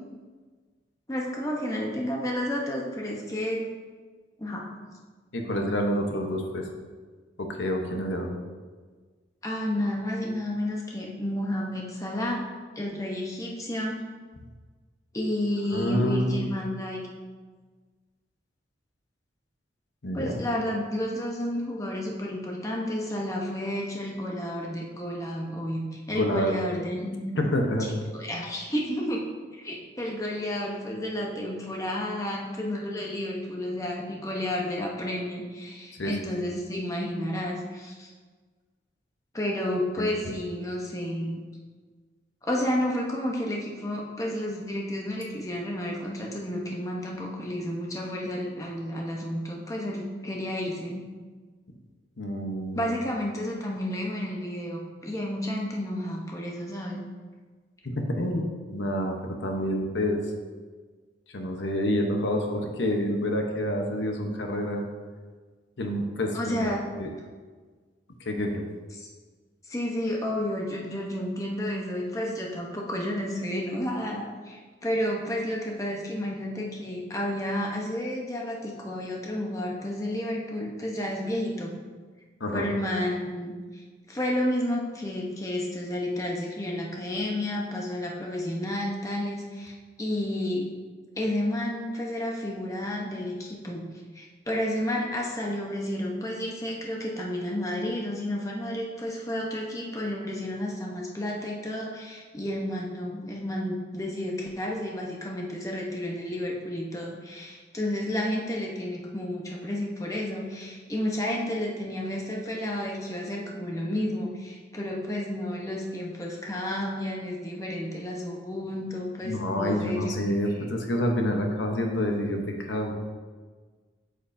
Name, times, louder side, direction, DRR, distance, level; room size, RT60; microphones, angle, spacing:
voice 1, 1.1-3.7 4.4-4.7 9.4-12.4 12.8-14.0 15.1-17.0 20.1-27.3 27.8-29.2 29.5-38.1 39.3-41.4 42.4-51.1 52.7-57.1 66.3-66.9 68.9-69.1 69.6-81.8 82.5-90.7 91.2-93.9 94.1-120.0 120.3-120.7, left 1 dB, 15° left, -1 dB, 0.8 m, -31 dB
voice 2, 5.3-6.7 7.4-8.3 15.7-16.5 20.0-20.3 26.1-26.5 27.4-27.9 28.3-28.5 36.0-36.1 40.0-40.3 52.2-52.9 57.8-60.2 61.3-64.8 65.8-66.7 67.0-67.1 68.3-68.6 82.4-82.6 119.2-122.9, equal, 75° left, 3 dB, 0.9 m, -28 dB
8.2 x 7.7 x 2.6 m, 1.4 s
head